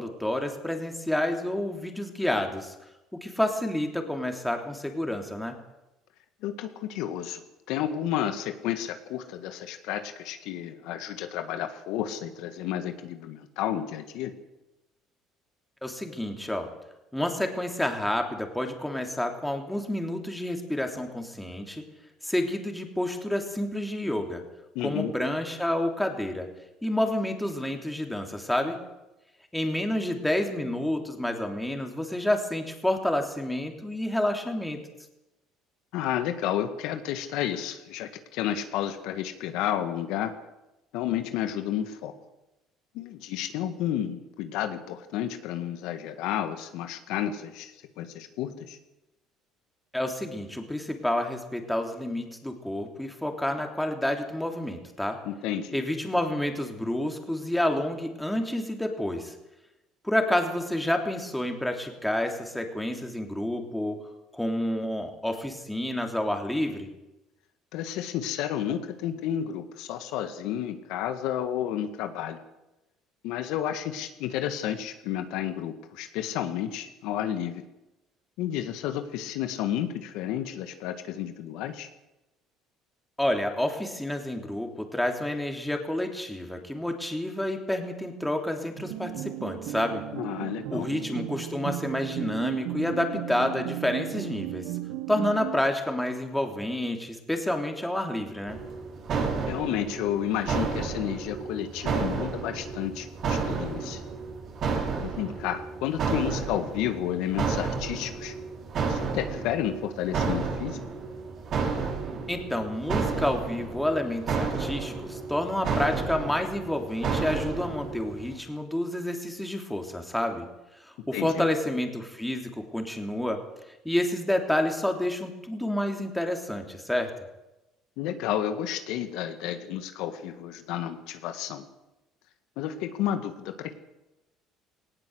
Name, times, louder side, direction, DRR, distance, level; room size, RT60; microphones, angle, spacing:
voice 1, 0.0-2.7 3.1-5.6 15.8-16.7 17.1-21.8 22.2-24.4 24.8-26.5 26.8-28.8 29.5-34.8 49.9-55.2 55.7-59.3 60.0-66.9 83.2-90.0 90.7-94.7 95.1-98.6 112.3-120.5 120.9-123.4 123.8-127.1, left 1 dB, 5° left, 4 dB, 3.2 m, -29 dB
voice 2, 6.4-7.4 7.7-14.3 24.8-25.1 35.9-40.3 40.9-42.2 42.9-48.8 55.3-55.8 67.7-72.4 73.2-77.6 78.4-81.9 90.1-90.9 99.5-104.0 105.0-108.3 108.9-110.8 121.0-121.5 128.0-131.7 132.6-133.7, left 10 dB, 75° left, 8 dB, 1.8 m, -31 dB
sound 1, 88.8-95.6, right 15 dB, 80° right, 1.6 m, -35 dB
sound 2, 98.5-118.3, right 4 dB, 50° right, 5.6 m, -31 dB
18.5 x 17.5 x 8.0 m, 0.97 s
cardioid pair, 110°, 0 cm